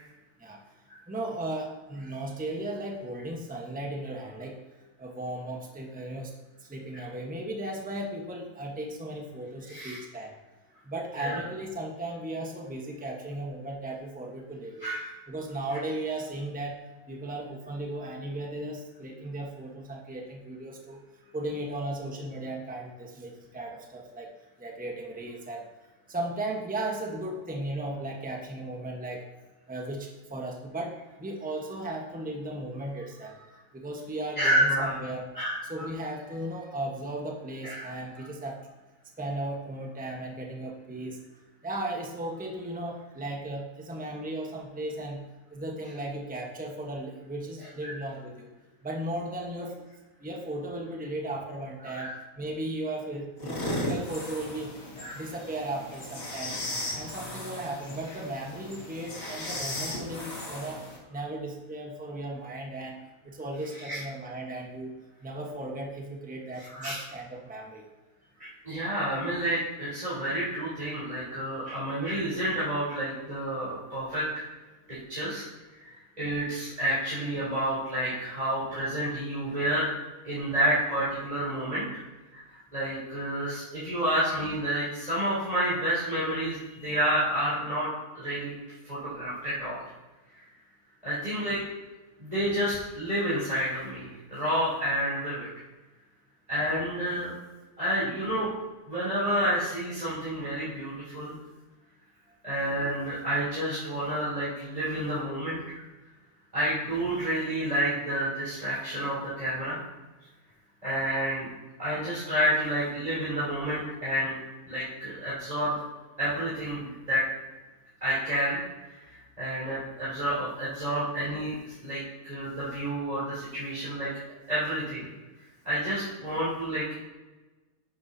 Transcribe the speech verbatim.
Yeah. You know, uh, nostalgia like holding sunlight in your hand, like a warm up, sleep, uh, you know, sleeping away. Maybe that's why people uh, take so many photos to freeze time. But ironically, sometimes we are so busy capturing a moment that we forget to live it. Because nowadays we are seeing that people are openly go anywhere, they just clicking their photos and creating videos to putting it on a social media and kind of this kind of stuff like they're creating reels and sometimes yeah it's a good thing you know like capturing a moment like uh, which for us but we also have to live the moment itself because we are going somewhere so we have to you know observe the place and we just have to spend our own time and getting a peace. Yeah, it's okay to you know like uh, it's a memory of some place and it's the thing like you capture for the which is live long with you but more than your your photo will be deleted after one time. Maybe your phy- physical photo will be disappear after some time and something will happen. But the memory you create and the moment you live is gonna never disappear from your mind and it's always stuck in your mind and you never forget if you create that much kind of memory. Yeah, I mean, like, it's a very true thing. Like, uh, a memory isn't about like the perfect pictures. It's actually about like how present you were in that particular moment. Like, uh, s- if you ask me, like, some of my best memories, they are are not really photographed at all. I think like they just live inside of me, raw and vivid. And uh, I, you know, whenever I see something very beautiful and I just wanna like live in the moment, I don't really like the distraction of the camera, and I just try to like live in the moment and like absorb everything that I can, and ab- absorb absorb any like uh, the view or the situation, like everything. I just want to like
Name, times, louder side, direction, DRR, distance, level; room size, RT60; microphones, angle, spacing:
voice 1, 1.1-4.6 5.0-6.3 6.6-10.3 10.8-14.9 15.3-16.8 17.1-21.0 21.3-24.3 24.6-25.7 26.1-29.3 29.7-35.3 35.6-38.6 39.2-41.3 41.6-45.2 45.5-48.5 48.8-49.9 50.2-54.8 55.1-56.6 56.9-64.9 65.2-67.8 68.4-68.5, right 1 dB, 5° right, 0 dB, 1.1 m, -36 dB
voice 2, 9.7-10.0 11.1-11.4 14.8-15.1 34.4-35.0 35.3-35.9 37.6-37.8 47.8-47.9 51.9-52.1 55.0-55.2 63.8-64.0 66.7-67.0 68.4-74.4 74.9-75.5 76.2-79.9 80.2-82.0 82.3-82.4 82.7-87.9 88.1-88.5 88.8-89.8 90.3-90.4 91.0-91.6 92.2-95.5 96.5-97.3 97.8-98.5 98.9-101.4 102.4-105.8 106.5-109.8 110.8-111.5 111.8-114.4 114.7-115.8 116.2-117.3 118.0-118.6 118.9-124.1 124.5-125.1 125.6-126.8, right 1 dB, 25° right, -11 dB, 3.8 m, -29 dB
sound 1, 53.4-61.0, left 1 dB, 45° left, 2.2 m, -36 dB
11.0 x 9.7 x 2.8 m, 1.2 s
omnidirectional pair, 1.6 m